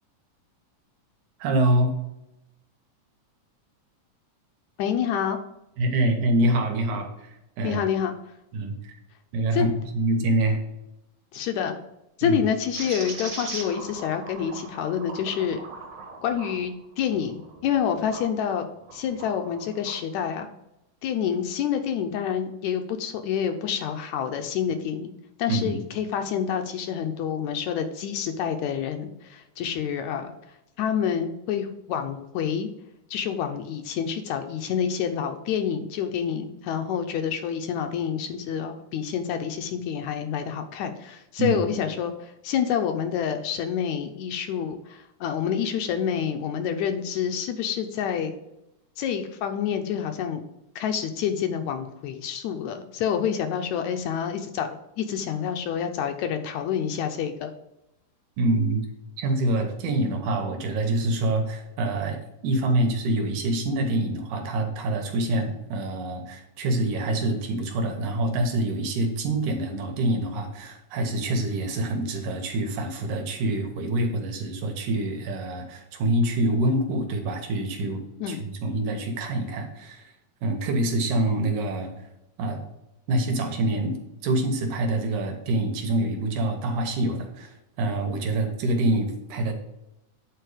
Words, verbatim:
Hello，喂，你好，哎哎哎，你好，你好，嗯、你好，你好。嗯，那个很这高兴又见面。是的，这里呢，嗯其实有一个话题我一直想要跟你一起讨论的，就是关于电影。因为我发现到现在我们这个时代啊，电影新的电影当然也有不错，也有不少好的新的电影，但是嗯可以发现到，其实很多我们说的 Z 时代的人，就是呃，他们会往回。就是往以前去找以前的一些老电影、旧电影，然后觉得说以前老电影甚至呃比现在的一些新电影还来得好看。所以我会嗯想说，现在我们的审美艺术，呃，我们的艺术审美，我们的认知，是不是在这一方面就好像开始渐渐的往回溯了？所以我会想到说，哎，想要一直找，一直想到说要找一个人讨论一下这个。嗯，像这个电影的话，我觉得就是说，呃，一方面就是有一些新的电影的话，它它的出现，呃，确实也还是挺不错的。然后，但是有一些经典的老电影的话，还是确实也是很值得去反复的去回味，或者是说去呃重新去温故，对吧？去去嗯去重新再去看一看。嗯，特别是像那个啊、那些早些年周星驰拍的这个电影，其中有一部叫《大话西游》的。呃，我觉得这个电影拍的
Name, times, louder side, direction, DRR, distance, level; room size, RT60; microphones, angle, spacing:
voice 1, 1.4-1.9 5.8-7.8 8.5-9.0 9.3-10.6 12.2-12.4 25.5-25.8 41.4-41.6 58.4-58.9 59.2-78.0 78.3-80.1 80.4-81.9 82.4-82.6 83.1-89.5, right 1 dB, 75° right, 4 dB, 2.6 m, -26 dB
voice 2, 4.8-5.4 7.6-8.1 9.5-9.7 11.3-11.8 12.2-15.6 16.2-18.7 18.9-20.5 21.0-25.1 25.4-30.3 30.8-32.7 33.1-48.3 49.0-50.5 50.8-57.5 78.2-78.4, left 8 dB, 80° left, 6 dB, 1.8 m, -28 dB
sound 1, 12.7-18.3 18.8-20.0, right 2 dB, 40° right, 1.3 m, -39 dB
9.2 x 4.2 x 4.9 m, 0.87 s
omnidirectional pair, 3.6 m